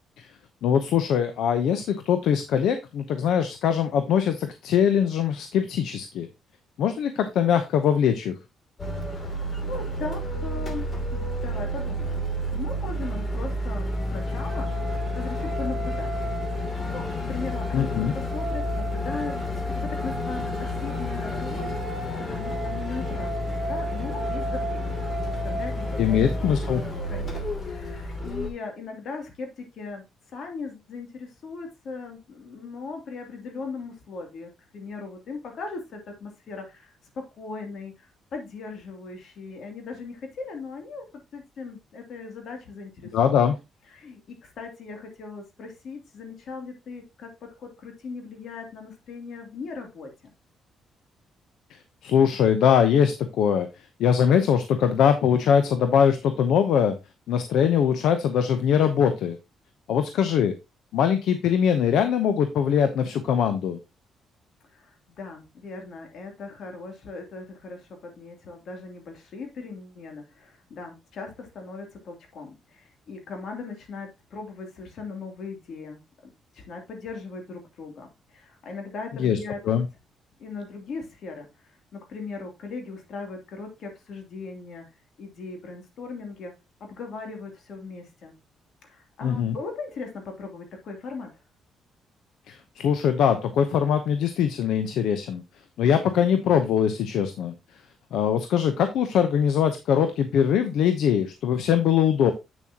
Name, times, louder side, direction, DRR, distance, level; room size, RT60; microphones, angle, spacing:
voice 1, 0.6-6.3 6.8-8.3 17.7-18.1 26.0-26.8 43.1-43.6 52.0-53.7 54.0-56.9 57.3-59.4 59.9-60.5 60.9-63.8 79.2-79.4 79.7-79.9 89.2-89.6 92.5-95.4 95.8-97.5 98.1-102.3, left 8 dB, 80° left, 9 dB, 0.8 m, -22 dB
sound 1, 8.8-28.5, equal, 35° left, 2.7 m, -30 dB
voice 2, 9.1-12.2 12.5-16.1 16.9-22.0 22.3-26.7 27.1-30.0 30.3-41.1 41.3-43.3 43.9-50.1 64.7-79.6 80.4-84.8 85.2-86.5 86.8-88.3 88.8-91.3, left 4 dB, 65° left, 3 dB, 2.9 m, -38 dB
8.2 x 7.3 x 2.9 m, 0.25 s
cardioid pair, 90°, 0 cm